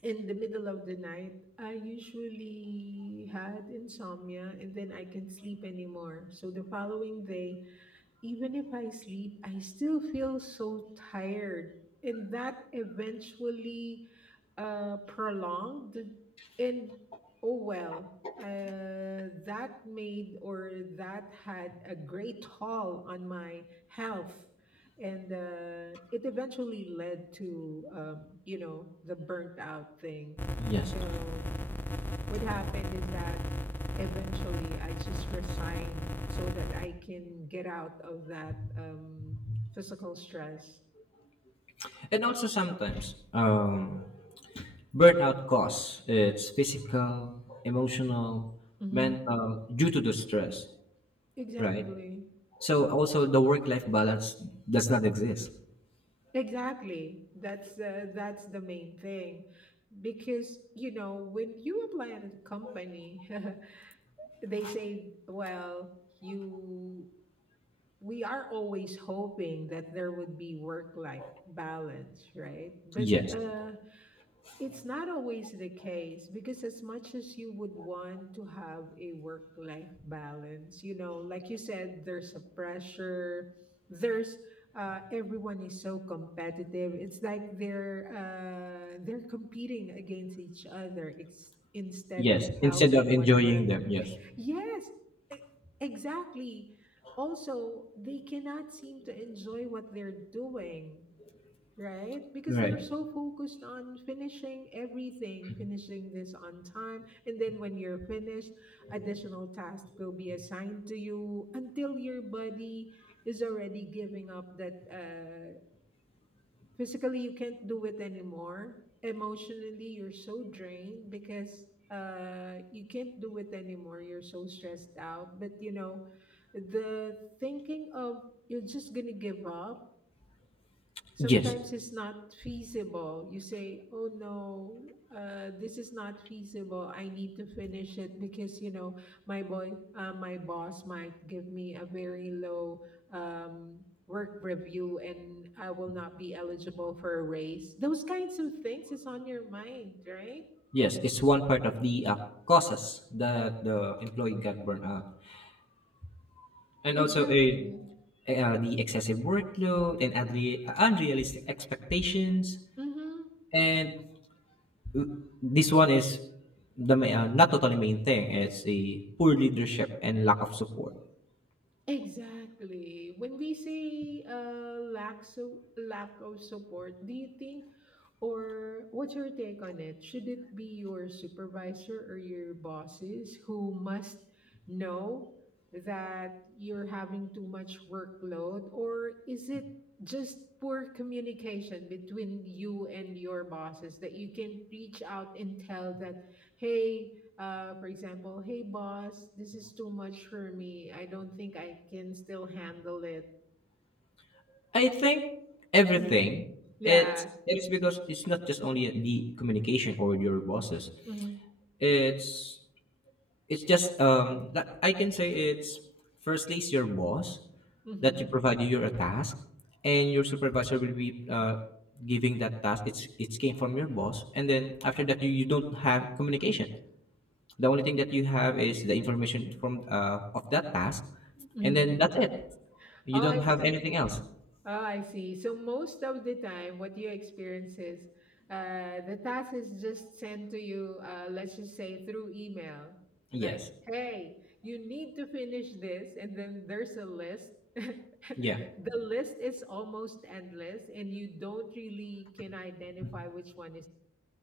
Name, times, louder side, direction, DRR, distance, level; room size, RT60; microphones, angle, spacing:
voice 1, 0.0-1.3 1.6-11.7 12.0-16.2 16.6-17.0 17.4-18.1 18.4-24.4 24.7-30.4 30.8-31.5 32.1-33.4 34.0-39.4 39.7-40.8 48.8-49.2 51.4-52.3 56.3-65.9 66.2-67.1 68.0-74.2 74.6-83.4 83.9-94.9 95.3-95.4 95.8-96.9 97.2-101.1 101.8-115.6 116.8-118.8 119.0-121.6 121.9-128.2 128.5-129.8 131.2-150.4 157.0-157.9 162.8-163.3 171.9-185.3 185.7-189.6 190.0-190.4 190.6-197.1 197.4-203.2 206.0-206.2 206.8-207.3 211.0-211.5 217.8-218.3 231.5-231.9 232.8-233.7 234.1-234.3 234.6-243.0 243.4-243.6 243.9-244.3 244.6-247.5 247.8-253.9, right 1 dB, 5° right, 1 dB, 2.2 m, -39 dB
sound 1, 30.4-36.9, left 1 dB, 10° left, 0.5 m, -36 dB
voice 2, 30.6-30.9 39.4-39.6 41.8-44.2 44.5-48.5 48.9-50.6 51.6-51.8 52.6-55.5 62.6-62.7 71.2-71.3 73.0-73.2 74.5-74.6 92.2-94.0 97.0-97.2 102.5-102.7 131.2-131.5 150.7-152.2 152.5-155.5 156.4-157.6 158.3-161.6 161.9-162.5 163.5-163.9 164.9-165.1 165.4-166.2 166.8-170.9 204.7-205.2 205.7-206.4 206.9-207.0 207.5-210.9 211.8-212.6 213.5-215.8 216.3-217.4 218.0-219.3 219.8-221.6 222.0-226.7 227.6-230.2 230.5-231.0 231.6-232.3 233.1-234.2 243.3-243.6 248.4-248.6 253.0-253.1, left 1 dB, 30° left, 5 dB, 1.3 m, -28 dB
21.0 x 17.5 x 3.1 m, 0.71 s
head